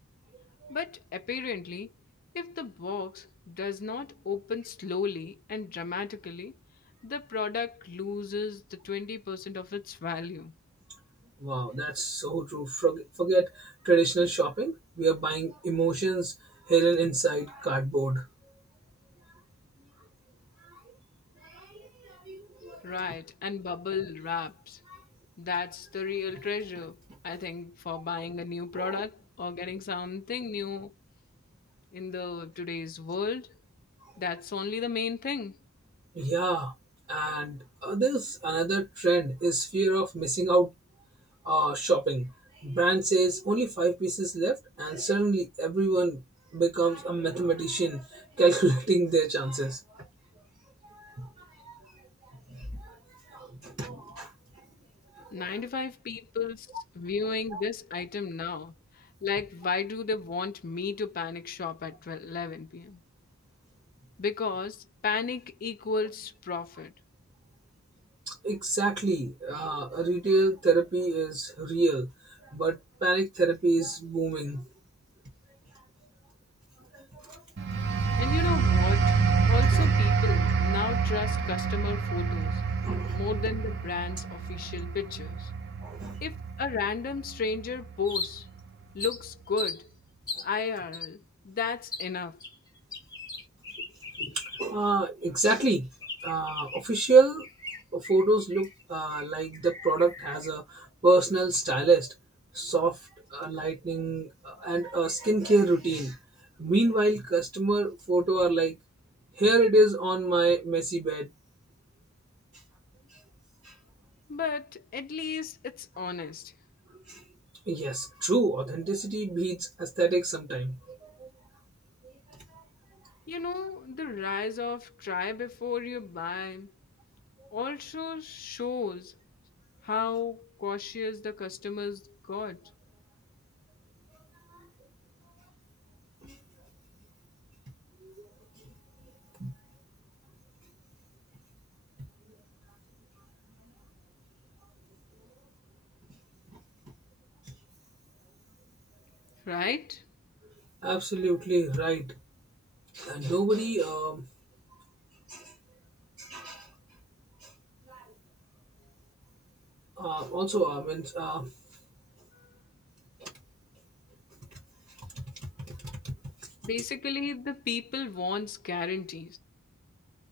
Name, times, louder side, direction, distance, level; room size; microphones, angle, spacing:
voice 1, 0.7-1.9 2.3-6.5 7.0-10.5 22.8-24.8 25.4-27.0 27.2-30.9 31.9-33.5 34.2-35.6 55.3-56.7 56.9-58.7 59.2-63.0 64.2-66.9 78.2-79.2 79.5-82.6 83.1-85.5 86.2-88.5 88.9-89.9 90.4-92.4 114.3-116.5 123.3-126.7 127.5-129.1 129.8-132.6 149.5-150.0 166.6-169.4, left 5 dB, 45° left, 0.4 m, -34 dB
voice 2, 11.4-16.3 16.7-18.2 20.9-21.0 21.4-22.8 28.8-29.0 36.1-36.7 37.1-40.7 41.4-42.3 42.6-46.2 46.5-50.0 50.9-51.3 51.6-51.8 52.5-53.0 53.3-54.3 55.3-55.4 57.5-57.6 68.3-72.1 72.4-74.6 76.9-77.0 77.3-77.4 79.7-79.9 82.8-83.2 85.8-86.2 94.3-95.9 96.2-97.5 97.9-102.1 102.5-103.0 103.3-106.2 106.6-108.8 109.4-111.3 113.6-113.7 116.9-117.2 117.7-120.8 121.0-121.3 136.2-136.3 138.0-138.1 139.4-139.5 150.8-152.1 152.9-154.2 155.3-155.5 156.2-156.7 157.9-158.0 160.0-161.5 163.2-163.3 166.0-166.1, right 3 dB, 35° right, 0.9 m, -27 dB
sound 1, 77.6-87.9 88.4-88.6, right 5 dB, 55° right, 0.5 m, -27 dB
sound 2, 88.0-88.6 89.0-89.8 90.3-90.5 90.9-91.1 91.9-92.1 92.4-94.9 95.2-95.3 96.0-96.9 97.4-98.8 99.1-99.3 99.5-100.5, left 3 dB, 20° left, 0.8 m, -38 dB
2.2 x 2.1 x 2.6 m
head